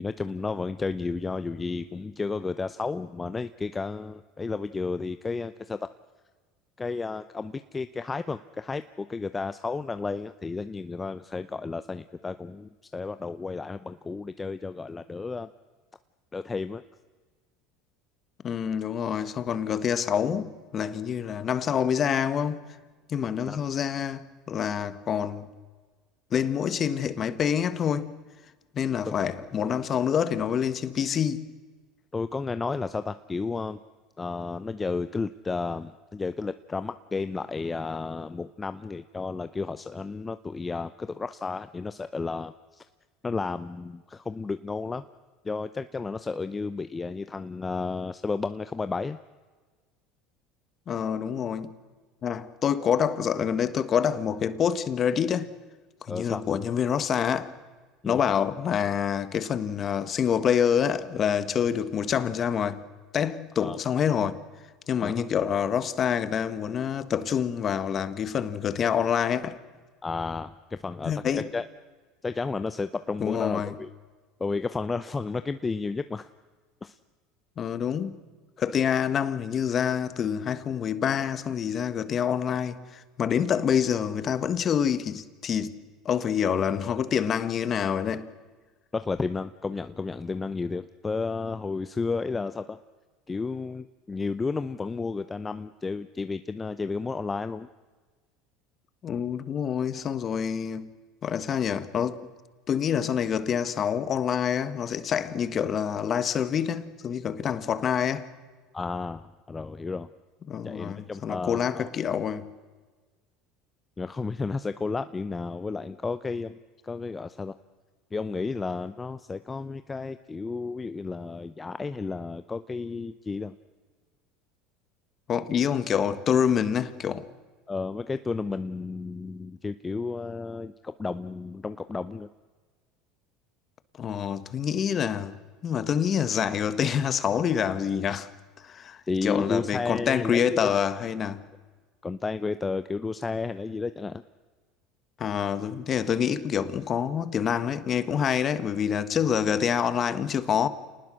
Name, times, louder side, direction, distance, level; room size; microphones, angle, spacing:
voice 1, 0.0-5.9 6.8-15.5 16.3-16.8 23.5-23.6 29.1-29.2 32.1-33.8 34.2-42.8 43.2-45.0 45.4-49.2 56.1-56.4 58.0-58.3 63.6-63.8 65.0-65.3 70.0-71.6 72.2-73.9 74.4-76.3 76.8-77.0 88.9-92.8 93.3-97.7 108.7-110.1 110.6-111.9 114.0-116.6 116.8-117.5 118.1-123.6 127.7-132.3 139.0-140.7 142.0-144.2, left 4 dB, 20° left, 0.6 m, -32 dB
voice 2, 18.4-22.7 23.1-25.5 26.3-28.2 28.7-31.5 50.9-51.7 52.2-55.5 56.0-57.5 58.0-62.8 63.1-64.4 64.9-69.6 71.0-71.5 73.2-73.7 77.6-78.2 78.6-85.7 86.0-88.3 99.0-100.9 101.2-102.2 102.7-108.3 110.5-112.5 125.3-127.3 134.0-135.4 135.6-138.3 138.6-141.4 145.2-150.7, left 8 dB, 40° left, 1.5 m, -27 dB
28.0 x 19.5 x 6.4 m
supercardioid pair, 100°, 0 cm